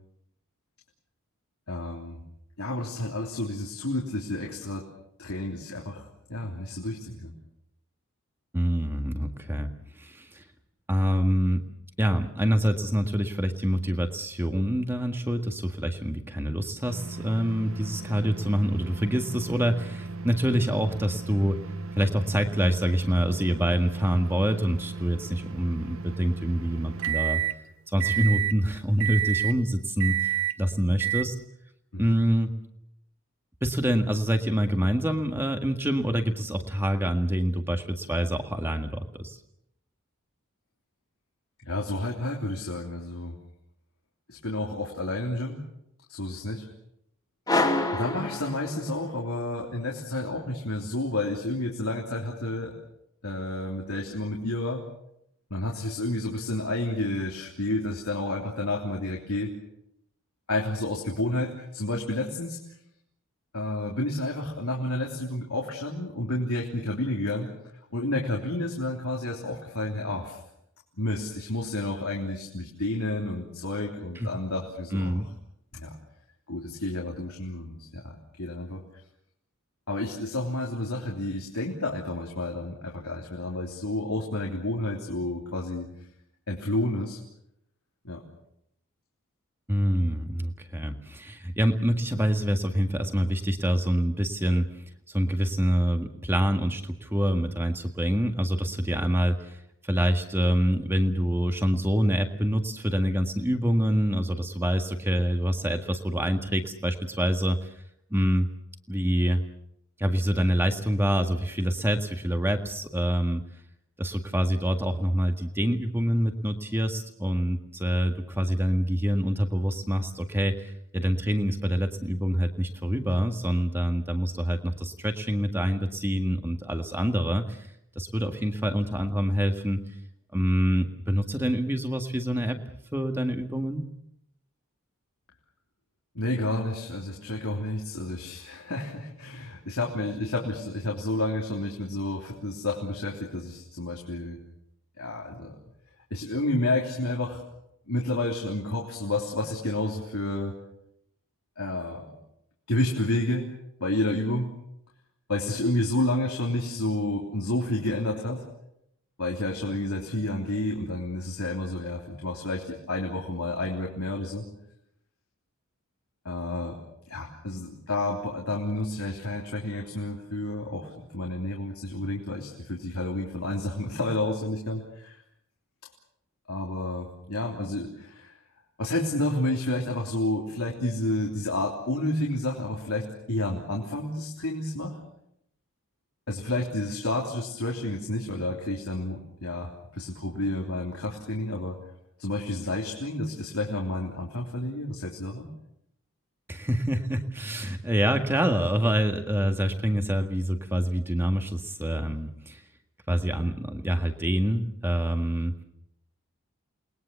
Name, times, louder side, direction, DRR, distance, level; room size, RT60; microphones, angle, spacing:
voice 1, 1.7-2.2 2.6-4.8 5.2-7.3 31.9-32.2 41.6-43.4 44.3-45.6 46.1-46.6 47.9-52.7 53.2-54.8 55.5-59.5 60.5-62.6 63.5-67.5 67.9-70.4 71.0-75.2 75.7-75.9 76.5-78.8 79.9-85.9 86.5-87.2 88.0-88.2 136.1-144.4 145.0-145.6 146.1-147.4 147.9-150.5 151.6-152.0 152.7-153.5 153.8-154.5 155.3-158.4 159.2-164.5 166.2-166.8 167.1-175.2 176.5-178.4 178.8-184.9 186.3-191.8 192.2-195.5, left 1 dB, 90° left, -1 dB, 3.4 m, -30 dB
voice 2, 8.5-10.4 10.9-11.6 12.0-21.6 21.9-27.4 27.9-31.3 32.0-32.5 33.6-39.4 74.1-74.3 74.9-75.3 89.7-94.7 95.1-99.6 99.8-107.7 108.1-108.5 108.9-109.4 110.0-113.4 114.0-127.7 127.9-129.8 130.3-132.6 132.9-133.9 196.5-202.6 203.1-205.5, equal, 10° right, 6 dB, 1.8 m, -26 dB
sound 1, 16.9-27.6 28.0-28.6 29.0-29.6 30.0-30.6 31.0-31.2, right 9 dB, 70° right, 1.2 m, -32 dB
sound 2, 47.5-49.2, left 2 dB, 15° left, 2.9 m, -27 dB
29.0 x 21.0 x 7.1 m, 0.77 s
head